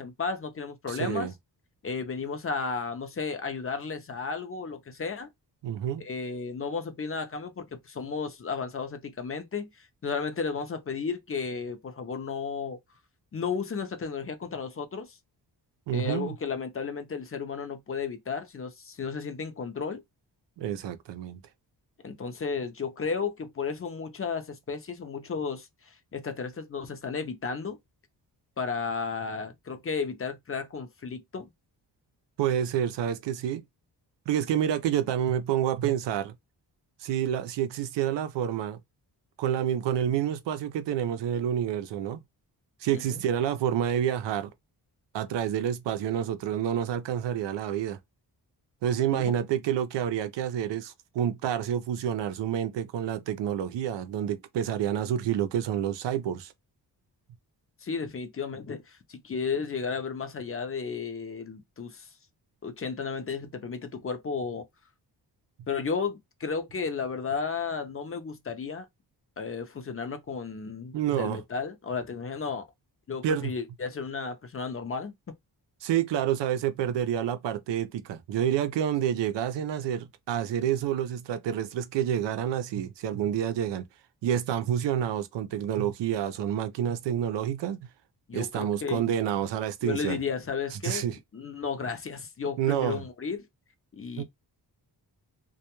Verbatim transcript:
en paz, no tenemos Sí. problemas, eh, venimos a, no sé, ayudarles a algo, lo que sea. Ujú. Eh, no vamos a pedir nada a cambio porque pues, somos avanzados éticamente. Solamente les vamos a pedir que por favor no, no usen nuestra tecnología contra nosotros, eh, algo Ujú. que lamentablemente el ser humano no puede evitar si no, si no se siente en control. Exactamente. Entonces, yo creo que por eso muchas especies o muchos extraterrestres nos están evitando para, creo que evitar crear conflicto. Puede ser, ¿sabes que sí? Porque es que mira que yo también me pongo a pensar, si, la, si existiera la forma, con, la, mi- con el mismo espacio que tenemos en el universo, ¿no? Si Ujú. existiera la forma de viajar a través del espacio, nosotros no nos alcanzaría la vida. Entonces Sí, imagínate que lo que habría que hacer es juntarse o fusionar su mente con la tecnología, donde empezarían a surgir lo que son los cyborgs. sí, definitivamente. Si quieres llegar a ver más allá de tus ochenta noventa años que te permite tu cuerpo, pero yo creo que la verdad no me gustaría eh, funcionarme con el No, metal o la tecnología, no. Yo pierde. preferiría ser una persona normal. Sí, claro, sabes, se perdería la parte ética. Yo diría que donde llegasen a hacer, a hacer eso los extraterrestres que llegaran así, si algún día llegan y están fusionados con tecnología, son máquinas tecnológicas, Yo creo estamos que condenados a la yo les extinción. diría, ¿sabes qué? Sí. No, gracias. Yo prefiero No. morir y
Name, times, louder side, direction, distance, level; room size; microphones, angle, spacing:
voice 1, 0.0-1.3 1.8-5.3 6.0-12.8 13.3-15.2 15.9-20.0 22.0-27.8 28.6-31.5 42.9-43.2 49.1-49.3 57.8-62.1 62.6-64.7 65.7-68.9 69.4-72.7 73.1-75.1 79.1-79.2 88.3-89.1 89.8-91.0 91.3-93.5 93.9-94.2, left 5 dB, 30° left, 0.6 m, -33 dB
voice 2, 0.9-1.3 5.6-6.0 15.9-16.3 20.6-21.4 32.4-33.6 34.3-36.3 37.0-38.8 39.4-42.2 42.8-44.5 45.1-48.0 48.8-56.5 70.9-71.4 73.2-73.5 75.8-83.9 84.2-87.8 88.3-90.2 90.8-91.2 92.6-93.0 94.2-94.3, right 10 dB, 90° right, 0.5 m, -28 dB
2.2 x 2.2 x 2.9 m
wide cardioid pair, 105°, 42 cm